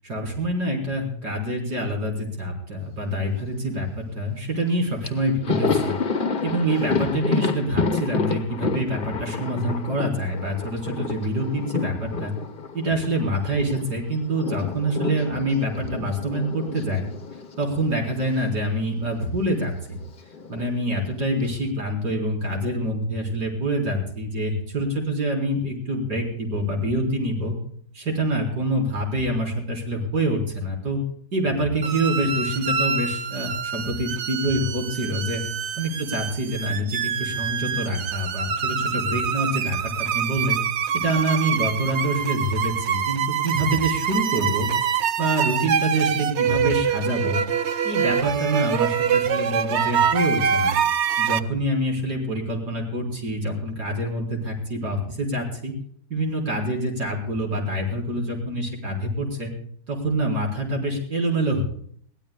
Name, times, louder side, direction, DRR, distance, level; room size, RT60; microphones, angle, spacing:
voice 1, 0.0-12.3 12.7-17.1 17.6-20.0 20.5-27.6 27.9-31.0 31.3-35.4 35.8-40.6 40.9-44.7 45.2-47.4 47.8-50.8 51.2-55.7 56.1-59.5 59.9-61.6, right 1 dB, 85° right, -1 dB, 5.0 m, -26 dB
Thunder, 4.7-4.8 5.0-13.9 14.1-18.4 18.7-18.9 20.0-20.7, left 4 dB, 35° left, 1.0 m, -29 dB
sound 1, 31.8-51.4, right 7 dB, 60° right, 0.8 m, -25 dB
22.5 x 17.5 x 2.4 m, 0.62 s
omnidirectional pair, 1.7 m